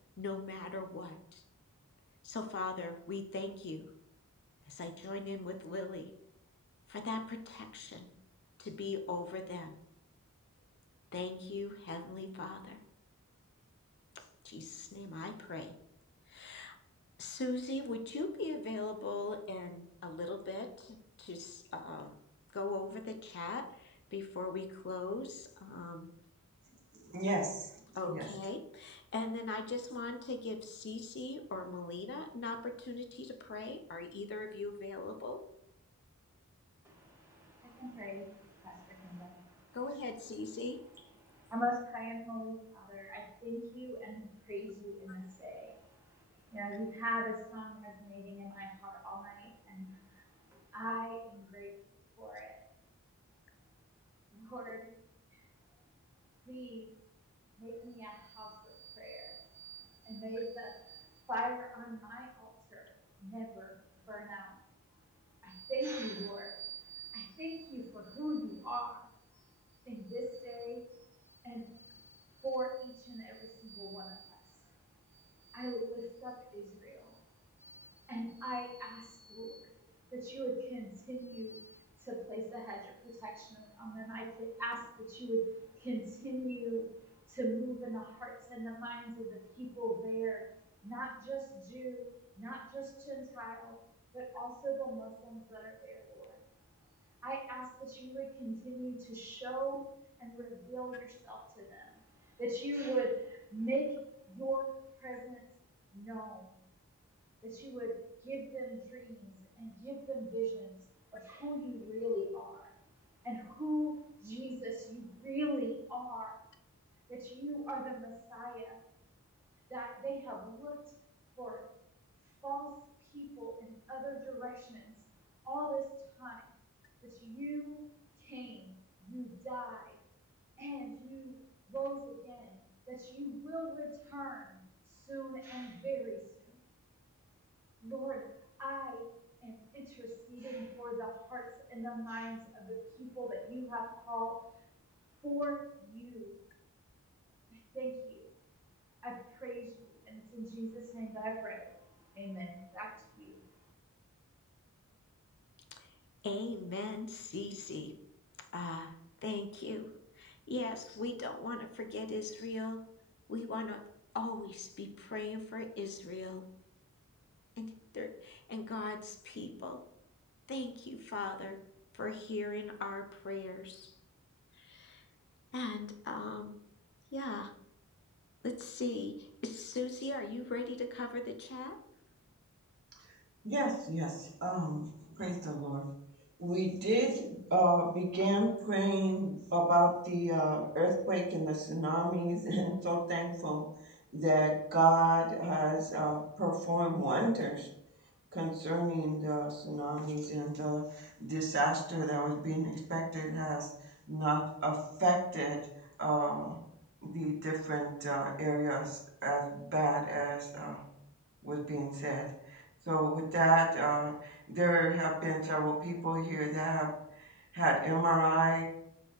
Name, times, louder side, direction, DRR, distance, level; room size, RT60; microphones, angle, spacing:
voice 1, 0.2-1.4 2.2-3.9 4.7-6.1 6.9-8.1 8.6-9.8 11.1-12.8 14.2-15.7 16.3-16.8 17.2-22.2 22.5-26.1 27.9-35.4 39.7-40.8 155.7-155.9 156.2-157.9 158.5-162.9 163.3-163.9 164.1-166.5 167.6-169.8 170.5-171.6 171.9-174.0 174.5-175.0 175.5-176.5 177.1-177.5 178.4-181.8, left 3 dB, 50° left, 7 dB, 0.5 m, -40 dB
voice 2, 27.0-27.7 28.1-28.2 183.1-183.2 183.4-185.9 186.4-197.7 198.3-205.6 206.0-206.6 207.0-210.8 211.4-218.6, right 1 dB, 50° right, -2 dB, 1.8 m, -31 dB
voice 3, 36.8-39.8 41.2-46.2 46.5-50.2 50.5-51.8 52.2-52.6 54.3-55.0 56.5-56.9 57.6-62.9 63.2-63.7 64.1-64.6 65.4-69.1 69.9-74.4 75.5-77.2 77.6-79.7 80.1-86.9 87.3-90.5 90.8-92.1 92.4-93.8 94.1-96.4 97.2-99.9 100.2-102.0 102.4-104.0 104.3-105.4 105.9-106.5 107.4-110.8 111.1-112.7 113.2-116.4 117.1-118.8 119.7-120.9 121.4-121.6 122.4-122.8 123.1-124.9 125.4-126.5 127.0-127.8 128.2-128.7 129.0-130.0 130.6-131.4 131.7-134.6 134.9-136.6 137.8-138.3 138.6-139.1 139.4-144.5 145.2-146.4 147.5-148.3 149.0-149.8 150.1-151.7 152.1-153.4, right 1 dB, 10° right, -4 dB, 1.8 m, -41 dB
6.8 x 6.2 x 3.1 m, 0.74 s
head